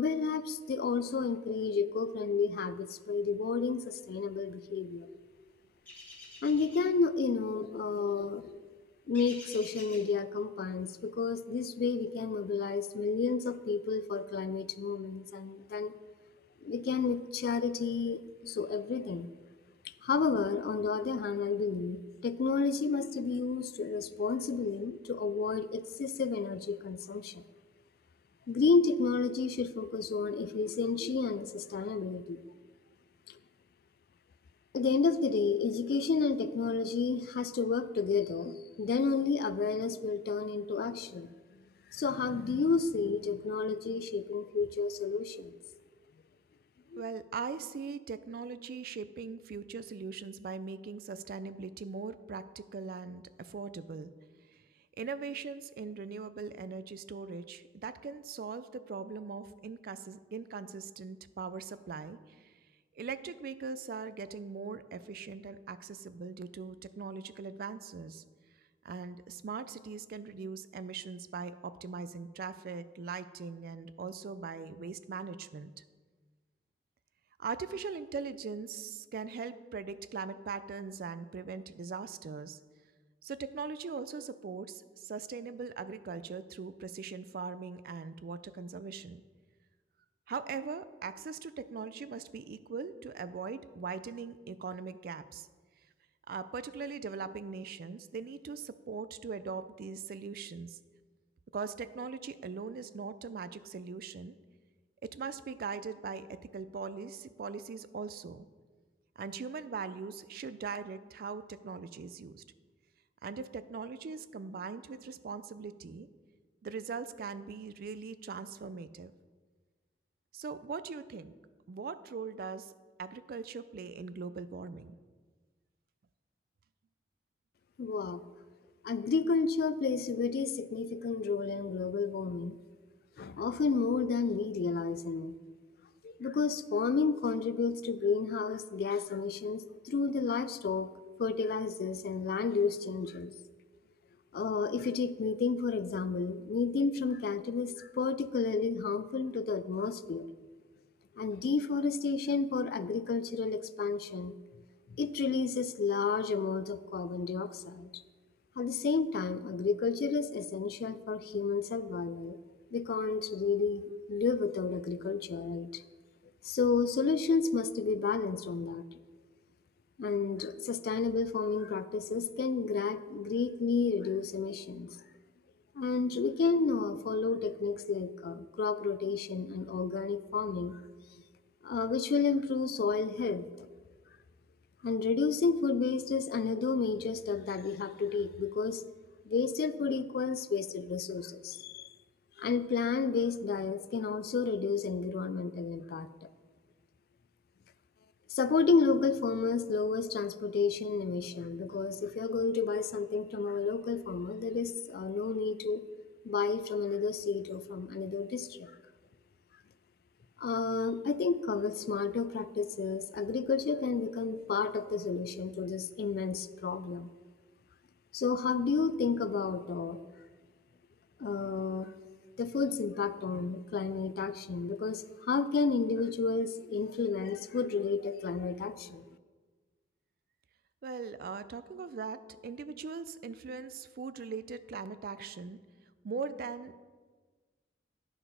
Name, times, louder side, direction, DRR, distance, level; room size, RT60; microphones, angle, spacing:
voice 1, 0.0-5.1 6.4-8.6 9.1-15.9 16.6-19.3 20.0-27.4 28.5-32.4 34.7-41.3 41.9-45.6 46.9-47.0 127.8-128.2 128.8-132.6 133.2-135.3 136.0-140.9 141.2-143.3 144.3-150.3 151.2-154.4 155.0-158.0 158.6-162.4 162.7-165.8 166.4-168.8 170.0-175.0 175.8-180.8 181.6-183.5 184.8-188.8 189.3-191.9 192.4-196.3 198.3-205.8 206.2-208.7 210.4-217.1 218.1-220.0 221.2-221.9 222.4-229.0, left 5 dB, 55° left, 16 dB, 0.3 m, -31 dB
sound 1, 5.8-6.9 9.1-10.1, left 2 dB, 10° left, 1.5 m, -49 dB
voice 2, 47.0-54.1 54.5-54.6 55.0-62.5 63.0-68.2 68.8-75.7 77.4-82.6 83.2-89.2 90.3-95.5 96.3-100.8 101.5-104.4 105.0-108.5 109.2-112.4 113.2-116.1 116.6-119.1 120.3-121.3 121.7-122.7 123.0-124.9 230.8-235.6 236.0-236.7, right 5 dB, 55° right, 14 dB, 0.3 m, -40 dB
10.0 x 4.4 x 5.5 m, 1.4 s
head